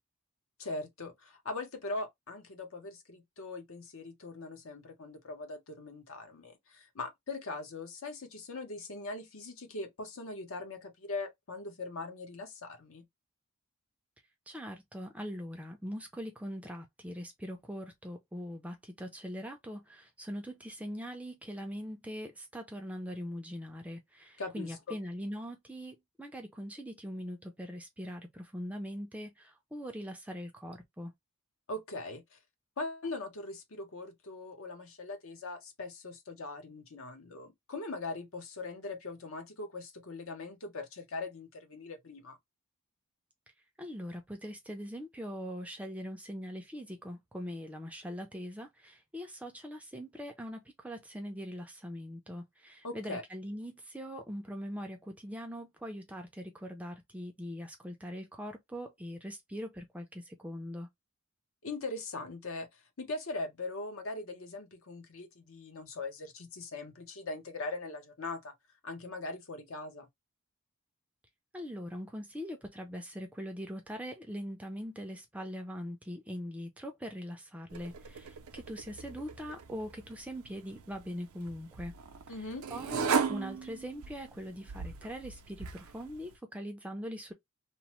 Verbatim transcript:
Certo, a volte però anche dopo aver scritto i pensieri tornano sempre quando provo ad addormentarmi. Ma per caso sai se ci sono dei segnali fisici che possono aiutarmi a capire quando fermarmi e rilassarmi? Certo, allora, muscoli contratti, respiro corto o battito accelerato sono tutti segnali che la mente sta tornando a rimuginare. Quindi Capisco. appena li noti, magari concediti un minuto per respirare profondamente o rilassare il corpo. Ok, quando noto il respiro corto o la mascella tesa, spesso sto già rimuginando. Come magari posso rendere più automatico questo collegamento per cercare di intervenire prima? Allora, potresti ad esempio scegliere un segnale fisico, come la mascella tesa, e associala sempre a una piccola azione di rilassamento. Ok. Vedrai che all'inizio un promemoria quotidiano può aiutarti a ricordarti di ascoltare il corpo e il respiro per qualche secondo. Interessante. Mi piacerebbero magari degli esempi concreti di, non so, esercizi semplici da integrare nella giornata, anche magari fuori casa. Allora, un consiglio potrebbe essere quello di ruotare lentamente le spalle avanti e indietro per rilassarle. Che tu sia seduta o che tu sia in piedi va bene comunque. Mhm. Poi un altro esempio è quello di fare tre respiri profondi focalizzandoli sul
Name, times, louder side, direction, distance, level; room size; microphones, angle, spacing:
voice 1, 0.6-13.1 24.4-25.0 31.7-32.4 32.8-42.4 52.8-53.2 61.6-68.5 68.8-70.1 82.3-82.6, left 3 dB, 65° left, 0.8 m, -41 dB
voice 2, 14.5-31.1 43.8-60.9 71.5-81.9 82.3-82.4 82.7-87.3, equal, 5° right, 0.4 m, -42 dB
sound 1, 77.7-86.3, right 6 dB, 70° right, 0.5 m, -38 dB
2.9 x 2.0 x 2.9 m
head